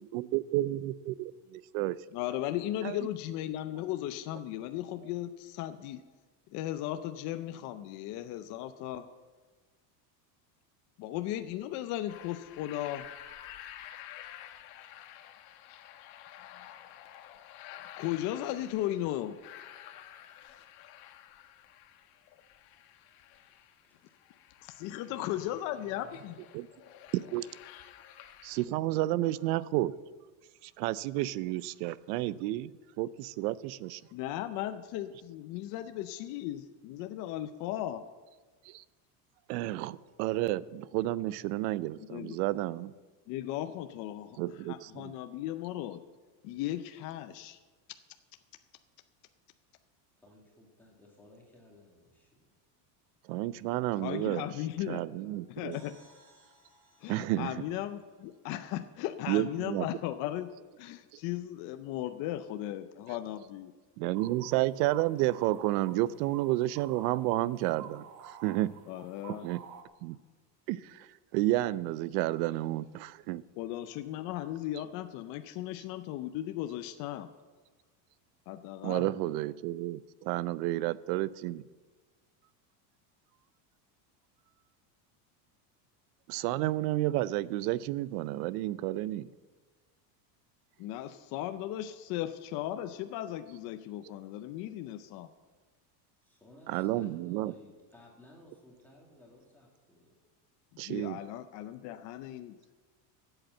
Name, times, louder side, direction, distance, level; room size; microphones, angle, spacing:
voice 1, 0.0-2.0 2.8-3.0 26.5-26.7 27.1-27.5 28.4-29.9 30.6-32.7 33.0-34.0 38.6-38.8 39.5-42.9 44.4-45.1 53.3-54.5 54.9-55.8 57.1-57.6 59.3-59.9 61.1-61.2 64.0-68.8 69.4-69.6 70.0-70.2 70.7-73.4 78.8-81.6 86.3-89.3 96.7-97.5 100.8-101.2, right 16 dB, 70° right, 0.6 m, -31 dB
voice 2, 2.1-6.0 6.5-9.1 11.0-13.1 17.7-19.4 24.6-26.3 34.1-38.0 42.1-42.4 43.3-44.4 44.7-46.0 46.4-47.6 54.0-55.0 55.6-55.9 57.0-63.7 68.9-69.5 73.6-77.3 78.5-79.1 90.8-95.3 100.8-102.6, left 13 dB, 40° left, 0.5 m, -36 dB
sound 1, 12.1-28.7, left 12 dB, 60° left, 1.2 m, -51 dB
voice 3, 23.3-26.4 49.5-49.6 50.2-52.5 55.2-55.4 68.5-68.7 96.2-100.2, left 1 dB, 5° left, 2.2 m, -59 dB
sound 2, 55.7-59.3, right 1 dB, 45° right, 4.8 m, -64 dB
sound 3, 64.1-69.8, right 8 dB, 85° right, 1.6 m, -50 dB
13.0 x 8.0 x 7.8 m
cardioid pair, 165°, 46 cm